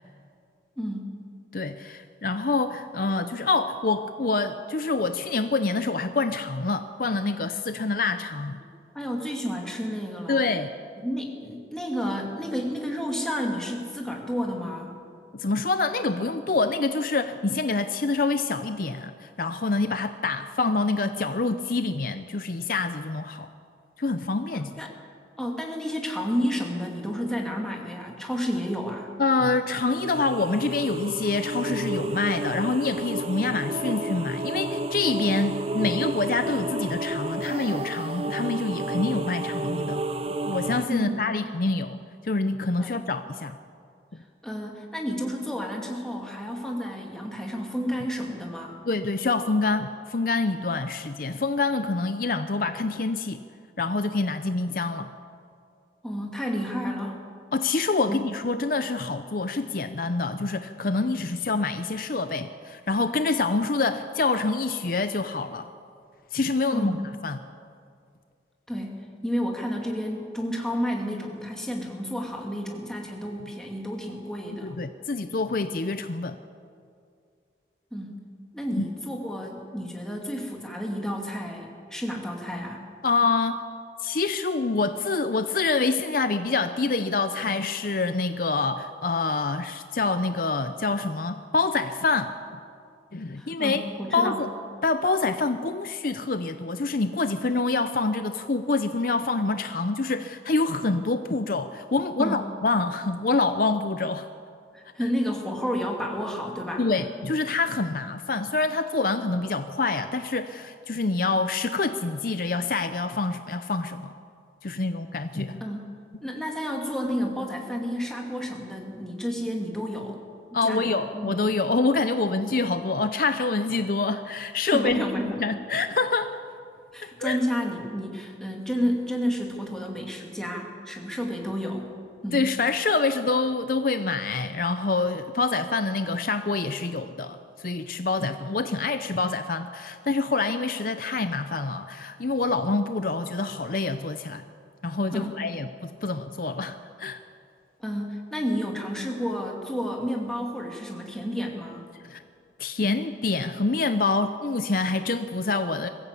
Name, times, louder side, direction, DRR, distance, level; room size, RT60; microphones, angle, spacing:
voice 1, 0.8-1.1 8.9-10.4 11.0-14.9 24.5-24.9 25.4-29.1 40.9-41.3 42.8-43.0 44.4-48.8 56.0-57.2 58.0-58.2 66.7-67.0 68.7-74.7 77.9-78.3 78.5-82.9 93.4-94.5 102.2-102.5 104.7-106.9 115.6-115.9 116.2-120.2 120.6-121.3 124.7-125.4 126.9-131.9 132.2-132.4 145.1-145.4 147.8-151.9, equal, 5° left, -1 dB, 2.6 m, -31 dB
voice 2, 1.5-8.6 10.3-10.7 15.3-23.5 24.0-24.8 29.2-40.0 40.5-43.6 48.9-53.4 53.8-55.1 57.5-65.7 66.3-67.0 67.2-67.4 74.6-76.4 78.7-78.9 83.0-83.6 84.0-92.3 93.1-93.8 94.1-94.5 94.8-104.3 106.8-114.1 114.6-115.6 120.5-125.0 125.4-126.4 127.0-127.4 132.3-144.4 144.8-147.2 152.0-152.2 152.6-155.9, left 3 dB, 50° left, 9 dB, 0.6 m, -26 dB
sound 1, 29.8-40.9, right 1 dB, 35° right, 0.8 m, -31 dB
22.0 x 15.0 x 8.3 m, 2.3 s
head